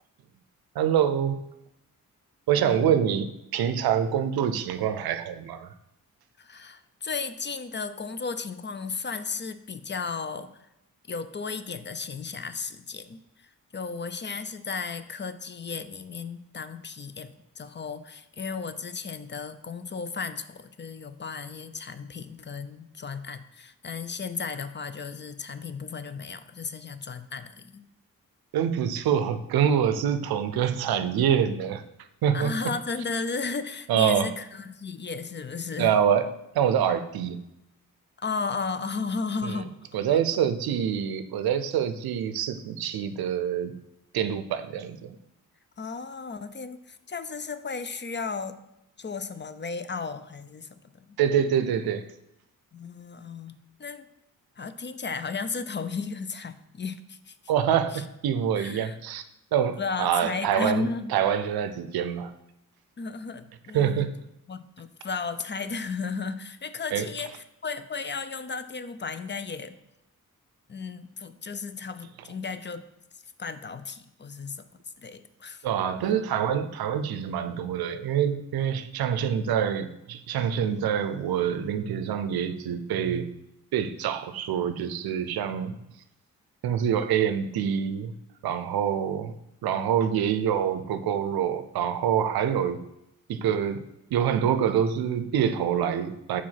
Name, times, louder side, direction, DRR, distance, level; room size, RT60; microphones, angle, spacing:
voice 1, 0.8-1.3 2.5-3.3 3.5-5.7 28.5-31.8 32.2-32.5 33.9-34.3 35.8-36.3 36.5-37.4 39.4-39.6 39.9-43.7 44.1-45.2 51.2-52.0 57.5-59.2 59.5-62.3 63.7-64.1 66.9-67.1 75.6-83.3 83.7-85.7 86.6-88.1 88.4-89.3 89.6-92.8 93.3-93.8 94.1-96.4, right 8 dB, 90° right, 11 dB, 0.5 m, -25 dB
voice 2, 2.5-2.9 6.4-10.6 11.1-27.8 32.3-35.9 38.2-39.7 40.1-40.2 45.8-48.6 49.0-51.2 52.7-54.1 54.6-57.4 57.9-58.0 58.6-59.0 59.7-61.1 63.0-64.1 64.5-69.8 70.7-72.8 73.4-74.7 75.0-75.6, left 4 dB, 30° left, 12 dB, 0.5 m, -34 dB
5.0 x 4.1 x 5.7 m, 0.86 s
cardioid pair, 55°, 36 cm